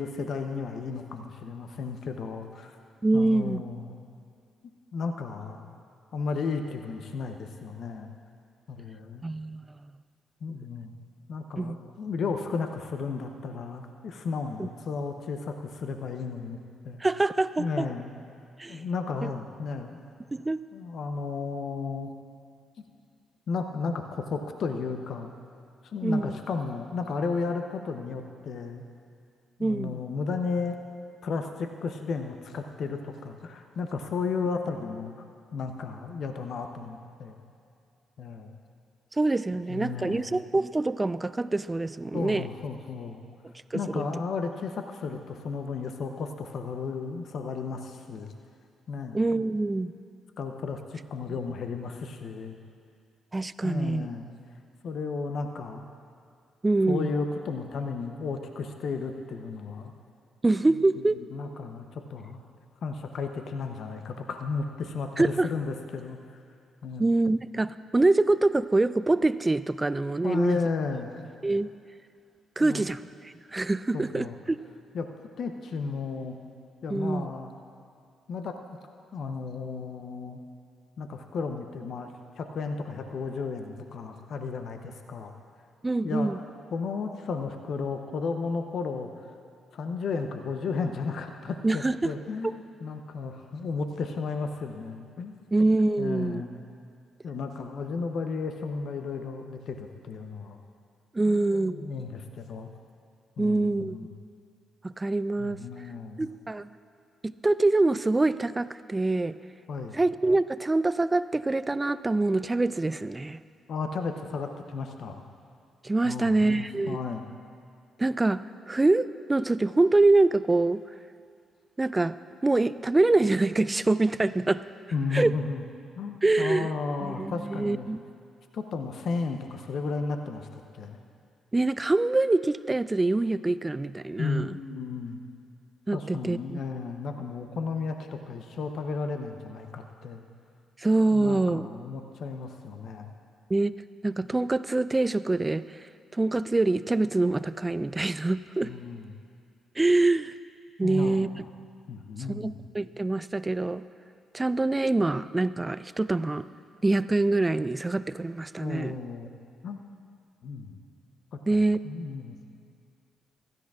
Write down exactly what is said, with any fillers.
世代にはいいのかもしれませんけど、あうん。の、なんか、あんまりいい気分しないですよね。あれ、ああ、うん、なんか、うん。量少なくするんだったら、素直に器を小さくすればいいのにって。ねえ、なんかね、あのな、なんか姑息というか、なんかしうん。かも、なんかあれをやることによって、あの、うん。無駄にプラスチック資源を使っているとか、なんかそういうあたりも、なんか嫌だなと思って、ええ、そうですよね。なんか輸送コストとかもかかってそうですもんね。そうそうそう。大きくなんすると。かあれ小さくするとその分輸送コスト下がる、下がりますし、ね、うん。使うプラスチックの量も減りますし、確えかに。え、それをなんか、うそういん。うことのために大きくしているっていうのは、なんかちょっと反社会的なんじゃないかとか思ってしまったりするんですけど、うん、うん、なんか同じことがこうよくポテチとかでもね、皆さん、ええ、空気じゃん。みそうそう。いや、ポテチも、いや、たいな。うん。まあ、まだ、あのーなんか袋見て、まあ、ひゃくえんとかひゃくごじゅうえんとかありじゃないですか。いや、うんうん。この大きさの袋、子供の頃、さんじゅうえんかごじゅうえんじゃなかったっけって、なんか思ってしまいますよね。うえん。え、いや、なんか味のバリエーションがいろいろ出てるっていうのうん。はいいんですけど、ううん。ん、わかります。なんねか、一時でもすごい高くて、え、はい。最近なんかちゃんと下がってくれたなと思うのキャベツですね。ああ、キャベツ下がってきました。あ来ましたね。あ、はなんか、冬の時、本当になんかこう、なんか、もうい食べれないじゃないか、一生みたいな。い。うん。ああ、確かに、ね一玉せんえんとかそれぐらいになってましたっけ？ね、なんか半分に切ったやつでよんひゃくいくらみたいうん、うな、ん。なってて。確かに、ええ、なんかもうお好み焼きとか一生食べられないんじゃないかって、なんかそう。思っちゃいますよね。ね、なんか、とんかつ定食で、とんかつよりキャベツの方が高いみたいな。うん。いやねえ、ー、うん。そんなこと言ってましたけど、ちゃんとね、今、なんか、一玉にひゃくえんぐらいに下がってくれましたね。おー、うん。だって、うで、ん。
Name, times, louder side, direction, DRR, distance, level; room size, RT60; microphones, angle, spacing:
voice 1, 0.0-2.8 3.1-4.0 4.9-5.6 6.1-8.1 8.7-9.2 10.4-10.9 11.3-16.6 16.8-17.0 17.6-18.1 18.7-20.0 20.7-22.1 23.5-25.3 25.8-28.8 29.6-30.8 31.2-35.1 35.5-37.4 38.2-38.5 39.7-40.3 42.1-43.2 43.7-48.3 48.9-49.2 50.4-52.6 53.6-54.3 54.8-55.8 56.9-59.9 61.0-62.4 62.8-66.2 66.8-67.1 70.2-71.1 72.6-72.8 73.9-74.4 74.9-76.4 76.8-77.5 78.3-78.6 79.1-80.4 81.0-85.3 86.0-86.3 86.7-89.4 89.7-95.4 96.0-96.5 97.2-100.6 101.2-102.7 103.4-104.1 105.4-106.3 109.7-110.0 113.7-115.2 116.0-117.3 124.9-125.6 126.0-127.9 128.5-131.0 134.2-135.2 135.9-140.2 141.1-143.1 148.6-149.2 150.8-151.5 151.9-152.6 158.6-159.3 159.6-159.8 160.4-160.8 161.3-161.4 161.8-162.5, left 4 dB, 65° left, 5 dB, 0.7 m, -34 dB
voice 2, 3.0-3.6 9.2-9.7 11.6-11.8 14.6-14.7 17.0-17.8 18.6-18.8 19.2-19.3 20.3-20.6 26.0-26.3 29.6-29.9 39.2-42.5 43.7-44.0 49.1-49.9 53.3-54.1 56.6-57.1 60.4-61.2 65.2-65.5 67.0-70.6 71.4-71.7 72.6-74.6 76.9-77.3 85.8-86.4 91.6-92.1 95.5-96.4 101.1-101.9 103.4-104.0 104.8-105.6 106.2-106.8 107.2-109.4 109.9-113.4 115.8-117.0 118.0-118.4 118.7-120.8 121.8-122.2 122.4-124.6 125.1-125.3 126.2-126.7 127.0-128.0 131.5-134.6 135.9-136.6 140.8-141.7 143.5-143.7 144.0-145.6 146.1-148.7 149.8-150.3 150.8-151.3 152.3-153.8 154.3-156.5 156.8-158.9 161.5-161.8, right 2 dB, 25° right, 15 dB, 0.3 m, -25 dB
16.0 x 13.5 x 2.4 m, 2.3 s
supercardioid pair, 50°, 0 cm